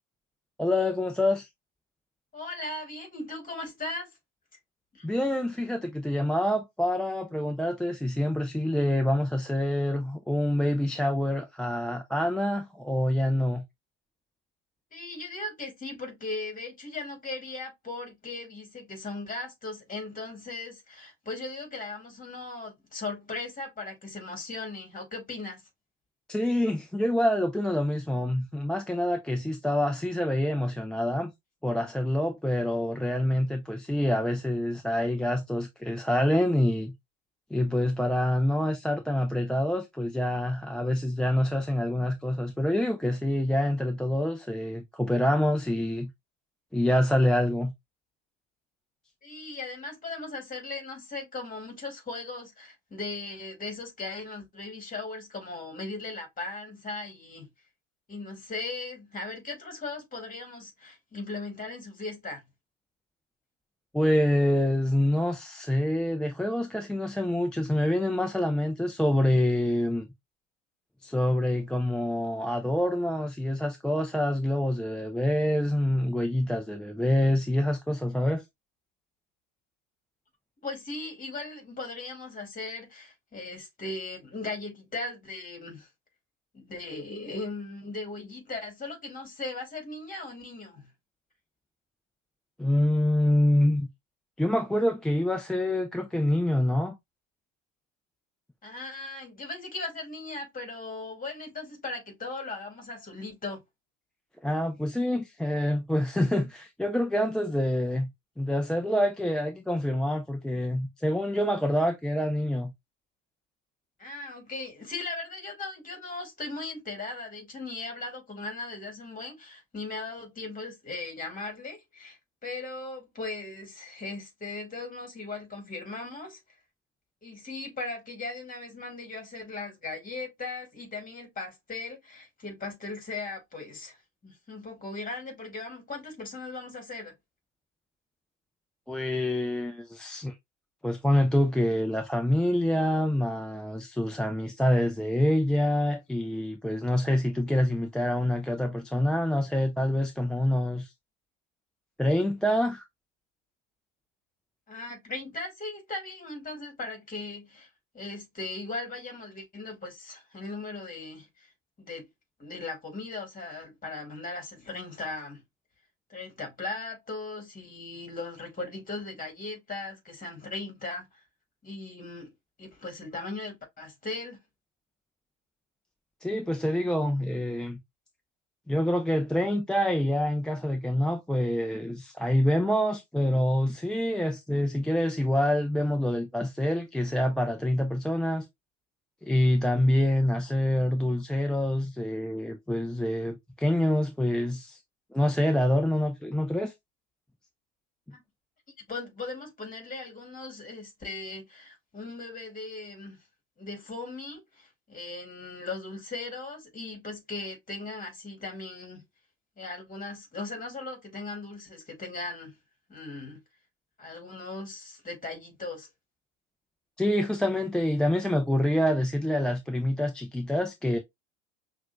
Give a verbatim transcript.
Hola, ¿cómo estás? Hola, bien, ¿y tú cómo estás? Bien, fíjate que te llamaba para preguntarte si siempre sí le vamos a hacer un baby shower a Ana o ya no. Sí, yo digo que sí, porque de hecho ya no quería porque dice que son gastos, entonces, pues yo digo que le hagamos uno sorpresa para que se emocione, ¿o qué opinas? Sí, yo igual opino lo mismo. Más que nada que sí estaba, sí se veía emocionada por hacerlo, pero realmente pues sí, a veces hay gastos que salen y, y pues para no estar tan apretados, pues ya a veces ya no se hacen algunas cosas. Pero yo digo que sí, ya entre todos eh, cooperamos y y ya sale algo. Sí, y además podemos hacerle, no sé, como muchos juegos de, de esos que hay en los baby showers, como medirle la panza y, y no sé, a ver, ¿qué otros juegos podríamos implementar en su fiesta? Pues no sé, de juegos casi no sé mucho, se me vienen más a la mente sobre, sobre como adornos y esas cosas, globos de bebés, mm, huellitas de bebés y esas cosas, ¿sabes? Pues sí, igual podríamos hacer este galletitas de de, em, de huellitas, solo que no sé, ¿va a ser niña o niño? Mm, yo me acuerdo que iba a ser, creo que niño, ¿no? Ah, yo pensé que iba a ser niña, pero bueno, entonces para que todo lo hagamos azulito. Ah, pues sí, eh, pues yo creo que antes de, de hacerlo hay que, hay que confirmar, porque según yo me acordaba que era niño. Ah, ok. Sí, la verdad yo no, yo no estoy muy enterada. De hecho, ni he hablado con Ana desde hace un buen, ni me ha dado tiempo eh, llamarle. Pero pues, este, de todos modos, igual confirmamos. Y sí, para que ya de una vez mande yo a hacer las galletas y también el pastel, que el pastel sea pues un poco grande, porque vamos, ¿cuántas personas vamos a hacer? Pues, pues pone tú que la familia más sus amistades de ella y pues no sé si tú quieras invitar a una que otra persona, no sé, tal vez como unos treinta. Ah, treinta sí, está bien, entonces para que este igual vayamos viendo pues el número de, de, de la comida, o sea, para mandar a hacer treinta treinta platos y los recuerditos de galletas que sean treinta y, y pues el tamaño del pastel. Sí, pues te digo, eh, yo creo que treinta y ya en caso de que no, pues ahí vemos, pero sí, este, si quieres igual vemos lo del pastel, que sea para treinta personas. Y también hacer dulceros de, pues, de pequeños, pues, no sé, de adorno, ¿no, cre- no crees? Y po- podemos ponerle algunos, este, un bebé de, de Fomi en los dulceros y pues que tengan así también eh, algunas, o sea, no solo que tengan dulces, que tengan mm, algunos detallitos. Sí, justamente, y también se me ocurría decirle a las primitas chiquitas que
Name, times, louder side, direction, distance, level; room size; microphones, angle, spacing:
voice 1, 0.6-1.5 5.0-13.6 26.3-31.3 31.6-36.9 37.5-46.1 46.7-47.7 63.9-70.0 71.0-78.4 92.6-93.9 94.4-97.0 104.4-108.1 108.4-112.7 138.9-140.3 140.8-150.9 152.0-152.8 176.2-177.8 178.7-188.5 189.2-194.8 195.1-196.7 217.0-221.0, left 1 dB, ahead, 0.4 m, -26 dB
voice 2, 2.3-4.1 4.9-5.1 14.9-25.6 49.2-57.5 58.1-62.4 80.6-85.9 86.5-90.9 98.6-103.6 114.0-126.4 127.2-134.0 134.2-137.1 154.7-157.7 157.9-161.5 161.8-162.1 162.4-165.4 166.1-171.1 171.6-172.3 172.6-174.4 198.1-198.2 198.9-203.2 203.6-209.0 209.6-212.6 212.9-213.4 214.0-215.9, left 3 dB, 20° left, 2.2 m, -38 dB
5.9 x 2.6 x 2.2 m
hypercardioid pair, 85°, 38 cm